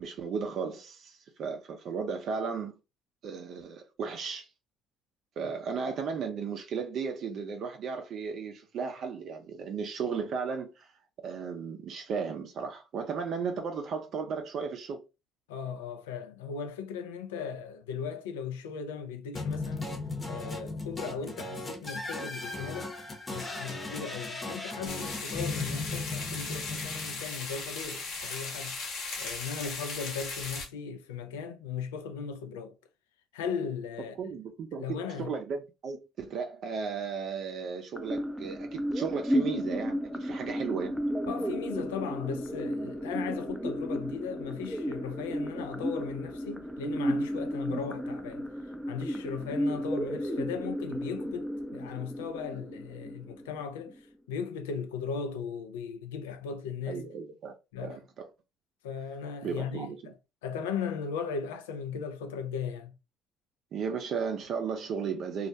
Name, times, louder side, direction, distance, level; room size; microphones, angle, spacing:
voice 1, 0.0-2.7 3.2-4.5 5.4-10.9 11.2-15.0 34.2-35.6 35.8-41.0 47.7-47.8 56.9-57.5 57.8-58.3 59.4-60.1 63.7-65.5, right 6 dB, 60° right, 0.4 m, -35 dB
voice 2, 15.5-19.9 20.3-23.0 23.3-28.8 29.2-32.8 33.3-34.2 34.8-35.3 41.3-48.5 48.9-57.0 57.7-58.0 58.8-60.1 60.4-62.9, left 6 dB, 90° left, 0.4 m, -37 dB
sound 1, 19.3-27.6, left 3 dB, 25° left, 0.8 m, -37 dB
sound 2, 24.8-30.7, left 4 dB, 70° left, 1.1 m, -37 dB
sound 3, 37.9-53.9, equal, ahead, 0.5 m, -33 dB
2.3 x 2.1 x 2.7 m
hypercardioid pair, 65°, 0 cm